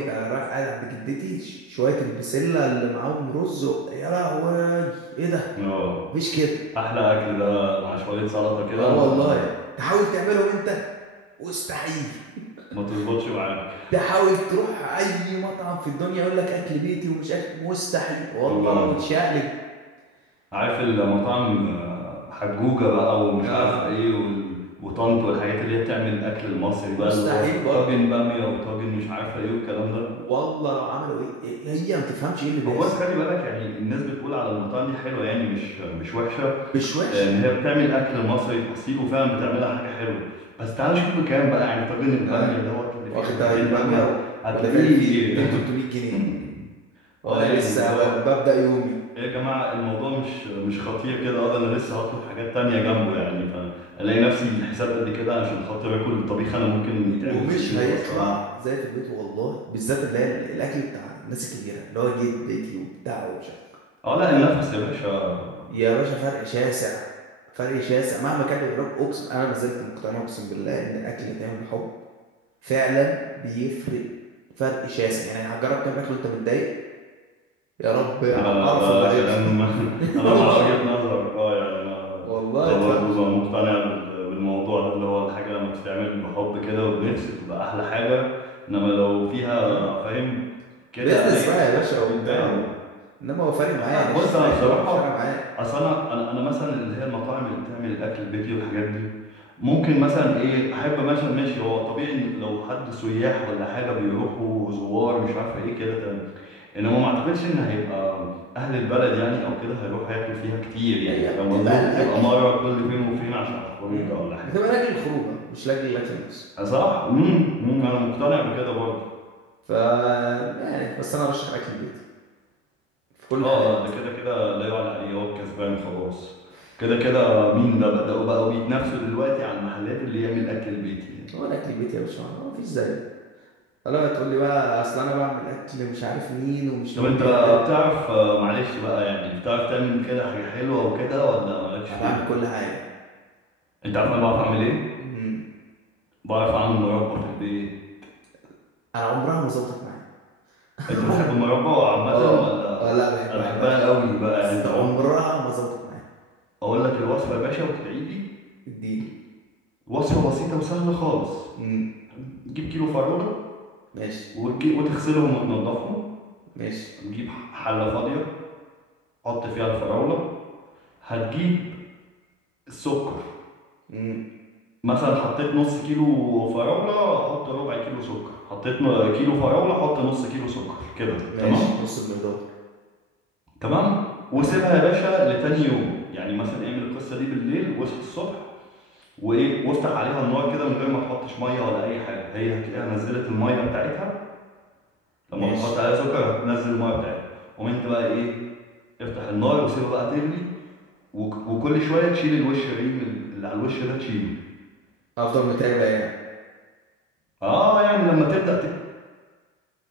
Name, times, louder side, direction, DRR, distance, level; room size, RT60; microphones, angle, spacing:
voice 1, 0.0-5.5 6.1-6.6 8.8-9.5 9.8-10.8 11.4-12.2 12.9-13.1 13.9-19.5 23.4-23.9 26.9-28.0 30.1-32.8 36.7-37.3 42.3-42.5 43.1-44.2 44.5-46.2 47.2-49.0 57.1-63.5 64.3-64.5 65.7-67.0 67.5-71.9 72.6-74.0 74.6-76.7 77.8-79.5 80.0-80.8 82.2-83.1 89.6-89.9 91.0-92.7 93.2-95.4 111.1-112.1 113.9-116.4 119.7-121.9 123.3-123.7 126.5-126.7 131.3-133.0 133.8-137.6 141.9-142.8 145.0-145.4 148.9-150.0 150.8-151.4 152.1-152.4 152.8-153.7 154.6-156.0 158.7-159.0 161.6-161.9 163.9-164.2 166.6-166.9 173.9-174.2 181.3-182.4 184.3-184.6 195.4-195.7 205.2-206.1, right 4 dB, 45° right, -1 dB, 0.4 m, -24 dB
voice 2, 5.6-6.0 6.8-9.5 12.7-13.9 18.5-18.9 20.5-27.5 27.7-30.1 32.6-36.6 37.1-44.0 44.4-45.6 46.1-46.6 47.2-48.1 49.2-58.3 64.0-65.6 78.4-79.9 80.2-82.2 82.7-88.3 88.7-90.4 90.9-91.5 92.0-92.7 93.9-95.0 95.6-99.0 99.3-108.3 108.5-114.6 116.6-119.0 123.4-126.3 126.8-131.2 137.0-142.2 143.8-144.8 146.2-147.7 150.9-152.9 153.3-154.9 156.6-158.2 159.9-161.4 162.1-163.3 164.3-166.0 167.0-168.3 169.2-170.2 171.0-171.6 172.7-173.3 174.8-181.7 183.6-183.9 184.3-188.5 189.2-194.1 195.3-197.2 197.6-198.3 199.0-200.4 201.1-204.3 207.4-208.7, left 1 dB, ahead, -4 dB, 0.9 m, -23 dB
2.2 x 2.0 x 3.6 m, 1.4 s
hypercardioid pair, 70°, 34 cm